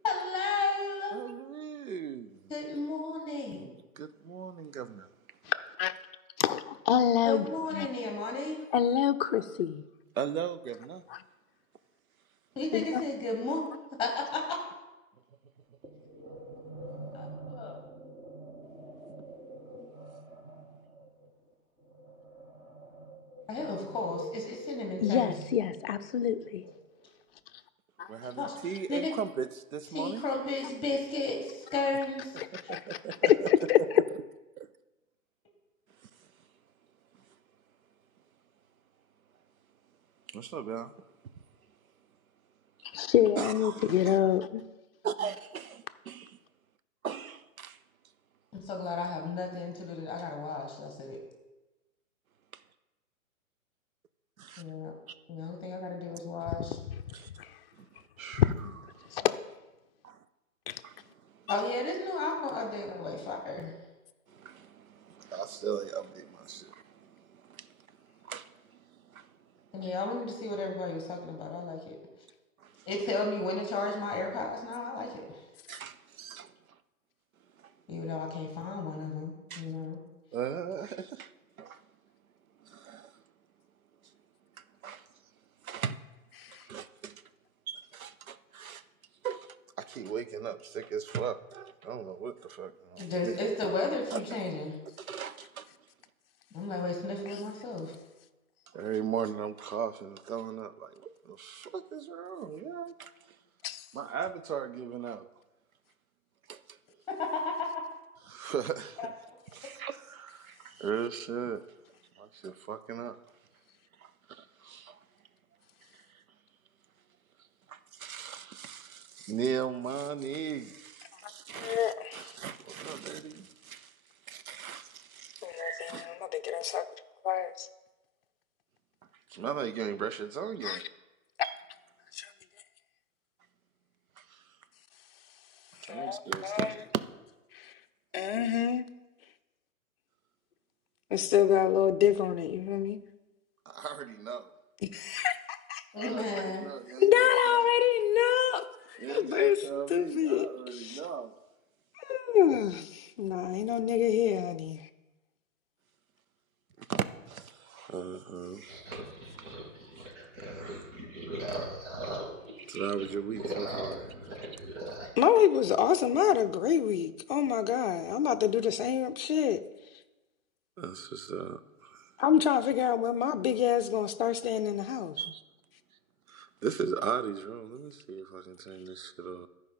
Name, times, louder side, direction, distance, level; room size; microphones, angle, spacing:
voice 1, 0.0-1.2 2.5-3.7 7.2-8.6 12.5-13.6 14.0-14.6 17.1-17.3 17.6-17.8 23.5-25.3 28.4-28.5 28.9-29.1 29.9-32.4 48.5-51.2 54.6-54.9 55.3-56.8 61.5-63.7 69.7-72.0 72.9-75.3 77.9-80.0 93.0-94.8 96.5-97.9 107.1-107.5 109.0-109.1 145.9-146.7, left 3 dB, 10° left, 1.4 m, -34 dB
voice 2, 1.1-2.5 4.0-5.1 10.1-11.0 28.1-30.2 32.5-33.5 34.6-34.7 36.0-36.3 40.3-40.9 43.4-44.2 45.0-46.4 47.0-47.8 52.5-52.6 54.4-54.6 57.1-57.3 57.7-57.9 58.2-58.5 58.9-59.2 60.0-60.2 60.8-61.5 64.3-69.3 69.7-69.9 72.6-72.9 75.7-76.5 77.6-77.7 79.5-79.7 80.3-81.3 81.6-81.8 82.6-83.2 84.6-85.1 85.6-86.0 86.5-87.2 87.7-88.8 89.2-93.4 94.1-94.4 95.0-95.7 98.7-103.1 103.9-105.3 106.5-106.8 108.3-109.1 109.5-111.6 112.2-113.2 114.0-115.0 115.8-116.2 117.7-123.9 124.3-126.1 129.3-130.8 131.4-131.6 134.2-134.4 135.9-137.0 143.7-144.5 145.9-147.3 149.0-151.4 156.8-159.0 159.4-159.5 160.4-160.9 162.5-164.1 164.4-164.5 170.8-172.1 175.2-175.4 176.3-179.5, right 7 dB, 75° right, 0.7 m, -38 dB
voice 3, 6.4-7.9 8.7-9.8 11.1-11.2 12.7-13.0 25.0-26.6 28.0-28.1 32.4-32.8 33.2-33.8 42.9-44.6 56.6-57.0 58.4-58.8 59.1-59.4 60.7-60.8 86.4-86.5 103.6-103.8 121.5-122.3 125.4-126.9 127.2-127.7 130.6-130.8 132.1-132.3 135.8-136.7 137.5-137.7 138.1-138.8 141.1-143.0 144.8-146.1 147.0-149.6 149.9-150.5 150.7-151.0 152.0-154.8 165.2-169.6 172.2-175.2, left 10 dB, 45° left, 0.5 m, -27 dB
sound 1, 15.8-27.2, right 1 dB, 10° right, 0.7 m, -46 dB
sound 2, 158.7-162.5 162.9-165.1, right 1 dB, 60° right, 2.7 m, -39 dB
13.0 x 4.9 x 5.6 m
hypercardioid pair, 140°, 42 cm